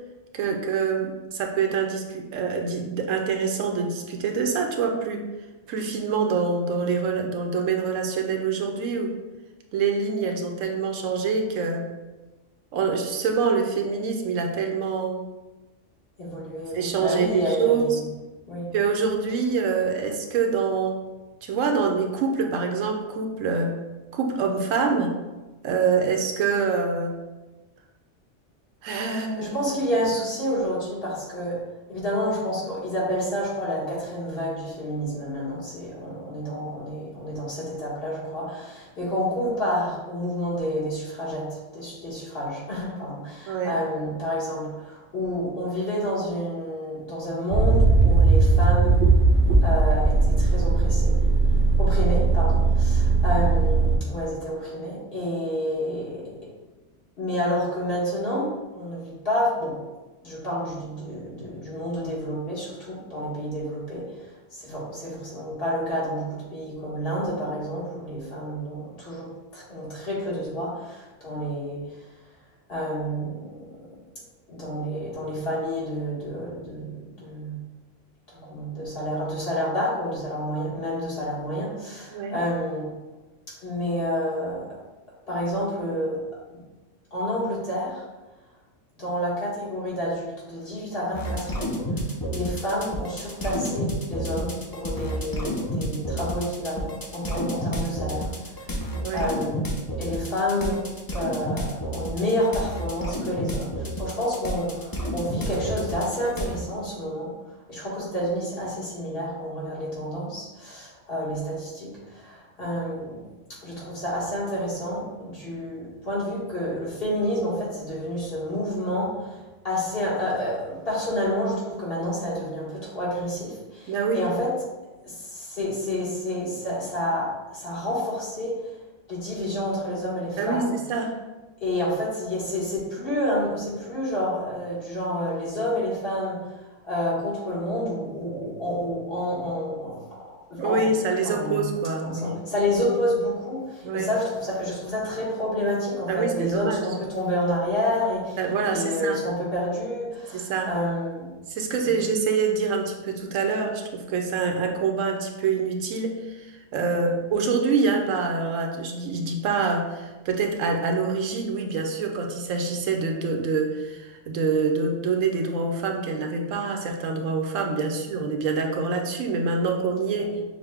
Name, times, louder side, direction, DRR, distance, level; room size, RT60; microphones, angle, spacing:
voice 1, 0.3-5.3 5.7-9.1 9.7-11.9 12.7-15.2 16.7-18.0 18.7-21.0 21.4-23.8 24.1-25.2 25.6-27.1 28.8-29.5 43.5-43.8 82.1-82.4 99.0-99.3 123.9-124.2 130.4-131.1 140.6-142.4 143.8-144.1 146.1-146.9 148.4-149.2 150.3-150.7 151.5-170.3, right 5 dB, 90° right, 3 dB, 1.0 m, -25 dB
voice 2, 16.2-18.0 18.5-18.7 29.1-49.0 49.6-51.2 51.8-56.5 57.2-59.8 60.2-72.0 72.7-73.9 74.5-77.6 78.3-83.0 83.5-84.8 85.3-86.2 86.5-86.6 87.1-88.0 89.0-91.8 92.3-98.3 98.5-98.9 99.1-100.8 101.1-107.3 107.7-113.2 113.5-124.6 125.0-128.7 129.1-130.8 131.6-136.5 136.8-140.8 141.2-141.7 142.0-148.4 148.7-151.3 151.8-152.0 154.4-154.6 156.9-157.2 167.8-168.1 170.1-170.3, equal, 50° left, -6 dB, 1.6 m, -29 dB
sound 1, 47.5-54.0, right 3 dB, 55° right, 0.6 m, -19 dB
sound 2, 91.1-106.6, equal, 35° left, 0.3 m, -30 dB
6.3 x 2.1 x 3.4 m, 1.1 s
omnidirectional pair, 1.3 m